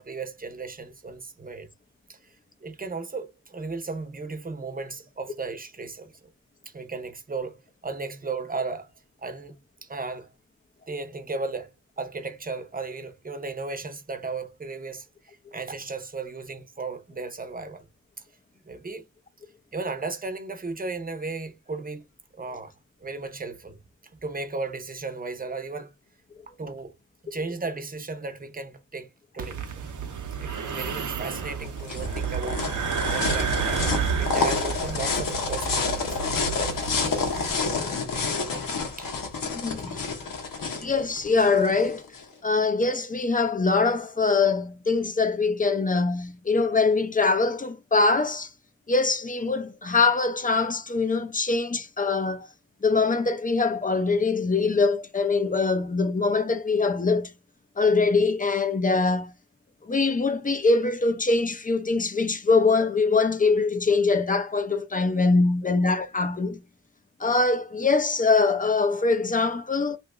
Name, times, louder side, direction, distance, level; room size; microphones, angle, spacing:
voice 1, 0.0-1.7 2.1-2.2 2.6-6.1 6.7-8.9 9.2-9.6 9.8-10.3 10.9-11.7 12.0-17.8 18.6-19.0 19.7-22.0 22.4-22.7 23.0-23.8 24.2-25.9 26.6-26.9 27.3-32.6 33.1-36.2 39.0-39.1, right 3 dB, 25° right, 0.7 m, -35 dB
sound 1, 29.4-37.5, right 6 dB, 65° right, 0.7 m, -31 dB
sound 2, 31.4-42.2, left 4 dB, 90° left, 0.9 m, -29 dB
voice 2, 39.5-40.1 40.8-42.0 42.4-48.5 48.9-52.5 52.8-57.3 57.8-59.3 59.8-66.6 67.2-70.0, left 4 dB, 25° left, 0.6 m, -23 dB
2.8 x 2.5 x 3.2 m
wide cardioid pair, 70°, 32 cm